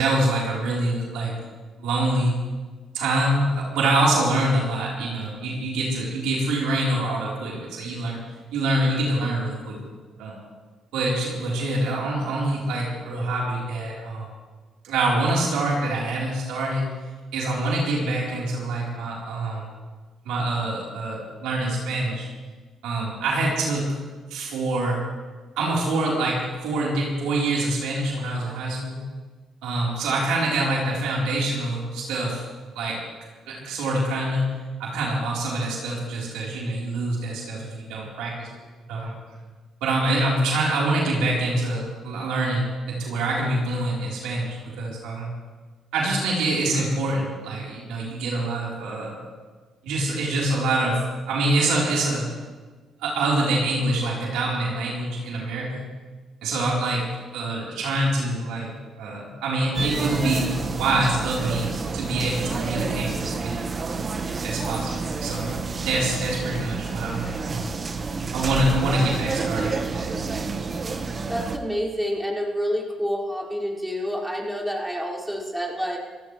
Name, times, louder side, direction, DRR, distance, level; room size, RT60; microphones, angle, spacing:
voice 1, 0.0-1.3 1.8-2.3 2.9-8.2 8.5-9.8 10.2-10.4 10.9-14.3 14.8-16.8 17.3-19.7 20.2-22.3 22.8-24.0 24.3-25.0 25.6-29.1 29.6-32.4 32.7-33.0 33.5-34.5 34.8-38.6 38.9-39.1 39.8-45.3 45.9-49.1 49.8-52.3 53.0-55.9 56.4-57.0 57.3-58.7 59.0-63.6 64.4-65.5 65.8-67.7 68.3-70.1, right 2 dB, 80° right, -4 dB, 4.2 m, -25 dB
sound 1, 59.7-71.6, right 4 dB, 40° right, 1.4 m, -29 dB
voice 2, 71.3-76.0, equal, 5° right, -5 dB, 5.8 m, -28 dB
25.5 x 16.0 x 3.4 m, 1.4 s
supercardioid pair, 60°, 0 cm